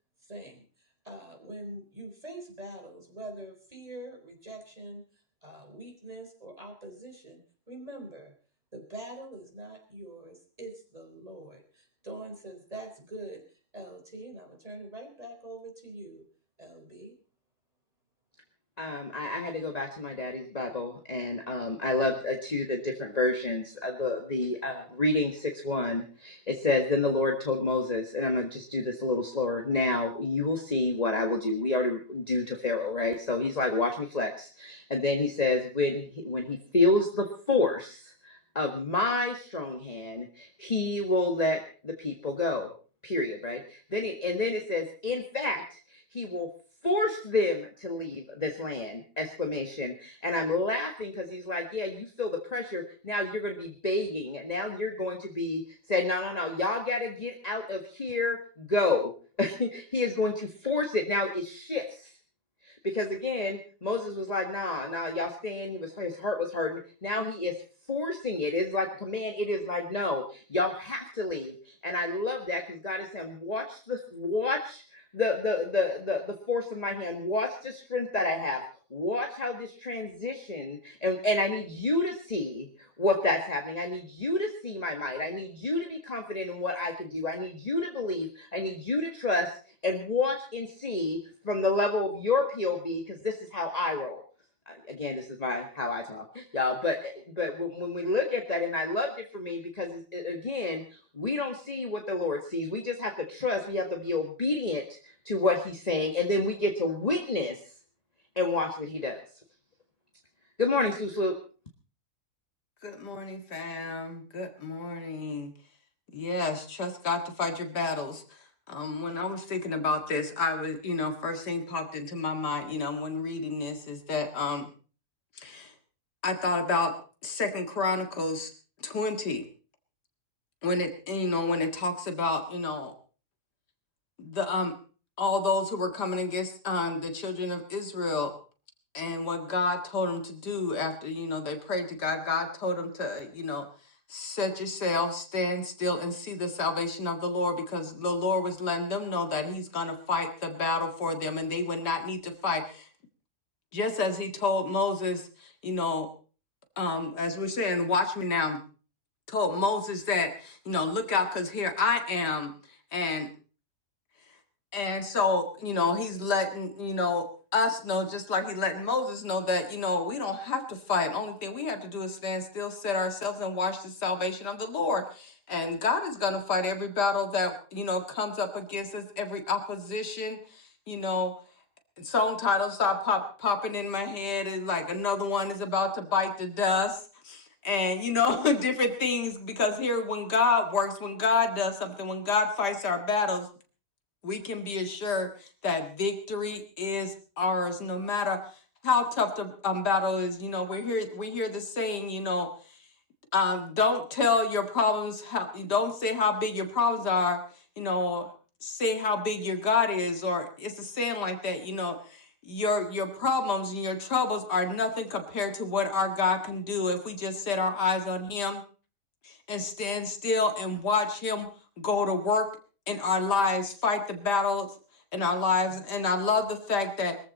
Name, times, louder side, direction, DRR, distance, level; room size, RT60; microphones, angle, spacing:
voice 1, 0.2-5.1 5.4-8.3 8.7-13.4 13.7-16.3 16.6-17.2, right 1 dB, 20° right, 3 dB, 4.3 m, -44 dB
voice 2, 18.8-42.7 43.0-46.5 46.8-55.6 55.9-59.1 59.4-62.1 62.6-67.6 67.9-78.6 78.9-82.7 83.0-89.5 89.8-91.2 91.4-94.2 94.7-100.8 101.1-107.6 108.4-109.2 110.6-111.4, left 2 dB, 25° left, 4 dB, 1.7 m, -29 dB
voice 3, 112.8-115.5 116.1-118.2 118.7-124.7 125.4-125.7 126.2-126.9 127.2-128.5 128.8-129.4 130.6-132.9 134.2-134.7 135.2-138.3 138.9-143.6 144.1-152.8 153.7-155.2 155.6-156.1 156.8-158.6 159.3-162.5 162.9-163.3 164.7-167.3 167.5-180.4 180.9-181.3 182.0-187.0 187.2-193.5 194.2-195.3 195.6-198.4 198.8-202.5 203.3-207.4 207.8-208.3 208.6-218.6 219.3-221.5 221.8-222.5 222.9-224.7 225.1-227.2, left 3 dB, 85° left, 6 dB, 2.5 m, -28 dB
22.0 x 14.5 x 4.2 m, 0.39 s
omnidirectional pair, 1.7 m